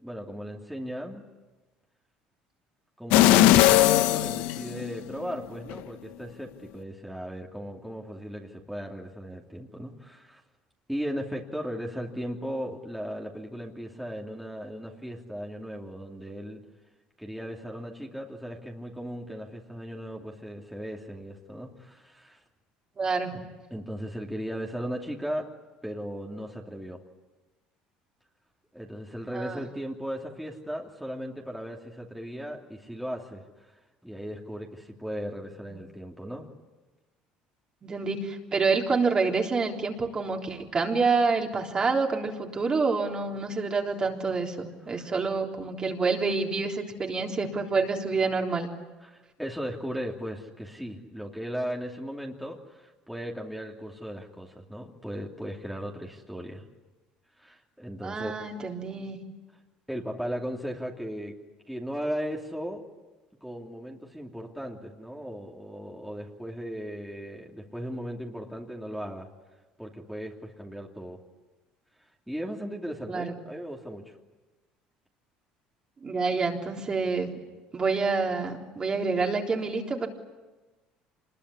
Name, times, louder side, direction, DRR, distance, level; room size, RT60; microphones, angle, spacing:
voice 1, 0.0-1.2 3.0-10.4 10.9-16.6 17.2-22.4 23.7-25.5 25.8-27.0 28.7-33.7 34.0-36.5 44.9-45.1 49.0-56.6 57.4-58.4 59.9-61.4 61.7-62.8 63.4-69.3 69.8-71.2 72.3-74.1, equal, ahead, -1 dB, 2.9 m, -37 dB
sound 1, 3.1-5.2 5.7-5.8, left 14 dB, 80° left, 1.1 m, -19 dB
voice 2, 23.0-23.4 29.3-29.6 37.8-48.7 58.0-59.2 73.1-73.3 76.0-77.3 77.7-80.1, right 4 dB, 30° right, 1 dB, 3.6 m, -27 dB
26.0 x 21.5 x 10.0 m, 1.2 s
cardioid pair, 110°, 3 cm